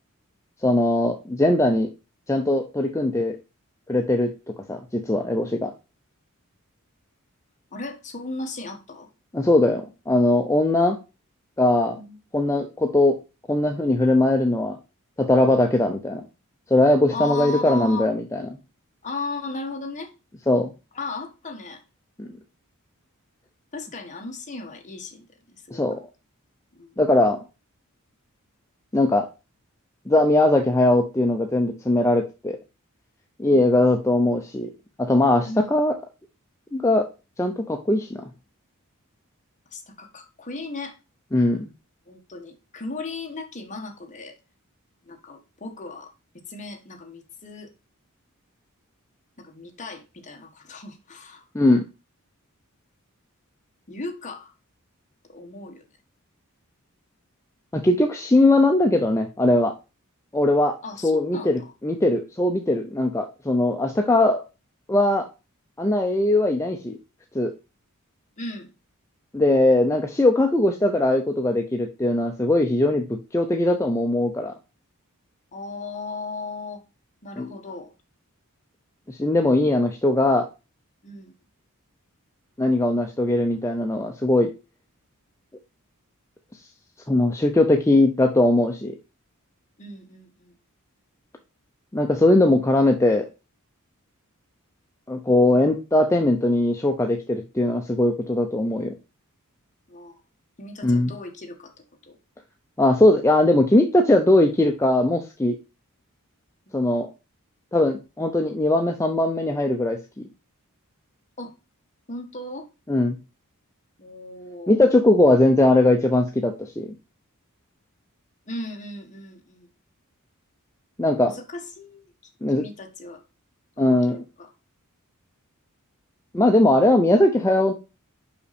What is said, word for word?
その、ジェンダーにちゃんと取り組んでくれてるとかさ、実は、エボシが。あれそんなシーンあった？あ、そうだよ。あの、女が、うん。こんなこと、こんな風に振る舞えるのは、タタラバだけだ、みたいな。それはエボシ様がいるからなんだよ、あみたいな。あ、ああ、なるほどね。そあ、あったね。う。うん。確かにあのシーンはいいシーンだよね、すごく。そう。だから、なんか、ザ・宮崎駿っていうのが全部詰められてて、いい映画だと思うし、あとまあ、アシタカがちゃんとかっこいいしな。明日かかっこいいね。うん。本当に。曇りなき眼で、なんか僕は見つめ、なんか見つ、なんか見たいみたいなことをうん。言うかと思うよね。まあ、結局神話なんだけどね、あれは。俺は、あ、そうそうなんだ。見てる、見てる、そう見てる。なんか、その、アシタカは、あんな英雄はいないし、普通。うん。で、なんか死を覚悟したからああいうことができるっていうのは、すごい非常に仏教的だとも思うから、あー、なるほど。死んでもいいあの人がうん。何かを成し遂げるみたいなのは、すごい、その宗教的だと思うし、うんうんうん。なんかそういうのも絡めて、こう、エンターテインメントに昇華できてるっていうのはすごいことだと思うよ。まあ、君たちはうん。どう生きるかってこと。あ、そうだ。いや、でも君たちはどう生きるかも好き。その、多分、本当ににばんめ、さんばんめに入るぐらい好き。あ、本当？うん。お見た直後は全然あれが一番好きだったし、ー。うんうんうんうん。難なんか、しい。君むず、たちはどう生きるうん。か。まあでもあれは宮崎駿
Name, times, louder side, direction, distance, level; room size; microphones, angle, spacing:
voice 1, 0.6-1.9 2.3-3.4 3.9-4.3 4.7-5.7 9.3-11.0 11.6-12.0 12.3-13.2 13.5-14.8 15.2-16.2 16.7-18.4 20.5-20.7 22.2-22.3 25.7-26.1 27.0-27.4 28.9-29.3 30.1-32.6 33.4-34.7 35.0-35.9 36.7-37.1 37.4-38.3 41.3-41.7 51.5-51.8 57.7-59.7 60.3-60.8 61.0-64.4 64.9-65.3 65.8-67.0 67.3-67.5 69.3-74.5 77.4-77.5 79.1-80.5 82.6-84.5 87.1-88.9 91.9-93.3 95.1-98.9 100.8-101.1 102.8-105.6 106.7-107.1 107.7-110.0 112.9-113.2 114.7-116.9 121.0-121.3 122.4-122.6 123.8-124.2 126.3-127.7, left 1 dB, 15° left, 0.5 m, -20 dB
voice 2, 7.7-9.1 11.9-12.2 17.1-18.1 19.0-20.1 20.9-21.8 23.7-25.8 26.7-27.0 33.4-33.6 35.4-35.7 39.7-41.0 42.1-44.3 45.0-46.1 46.5-47.7 49.4-51.5 53.9-54.5 55.3-55.8 60.8-61.7 68.4-68.7 75.5-76.8 77.2-77.9 81.0-81.3 89.8-90.5 99.9-100.2 100.6-101.7 102.0-102.2 106.7-106.9 111.4-111.5 112.1-112.7 114.0-114.8 118.5-119.7 121.2-122.1 122.5-123.2 123.8-124.5, left 2 dB, 35° left, 1.3 m, -36 dB
5.8 x 5.3 x 4.2 m
head